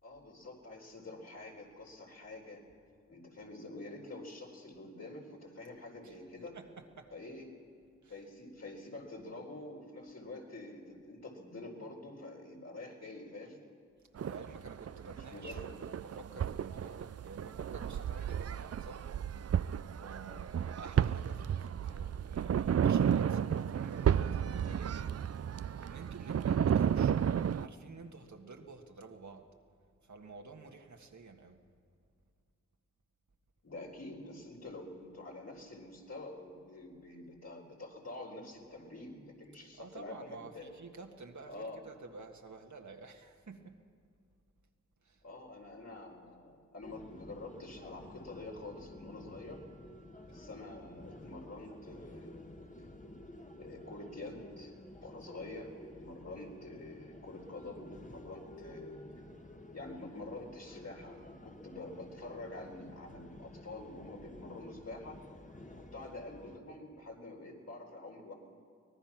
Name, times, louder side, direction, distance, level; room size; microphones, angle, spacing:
voice 1, 0.0-2.7 3.1-6.6 7.1-7.5 8.1-13.6 15.1-15.7 21.8-22.1 26.6-26.9 33.6-40.7 41.5-41.9 45.2-49.6 50.3-53.1 53.6-54.7 55.0-59.2 59.7-65.2 65.8-68.3, left 2 dB, 60° left, 4.2 m, -47 dB
voice 2, 6.5-7.1 8.0-8.2 14.2-19.1 19.9-25.5 25.8-29.5 30.0-31.6 39.8-43.8 45.0-45.2 50.3-50.4, right 3 dB, 70° right, 1.7 m, -51 dB
sound 1, 14.2-27.7, right 8 dB, 55° right, 0.5 m, -32 dB
sound 2, 46.8-66.6, left 1 dB, 25° left, 1.5 m, -52 dB
23.5 x 19.0 x 6.0 m
cardioid pair, 40°, 30 cm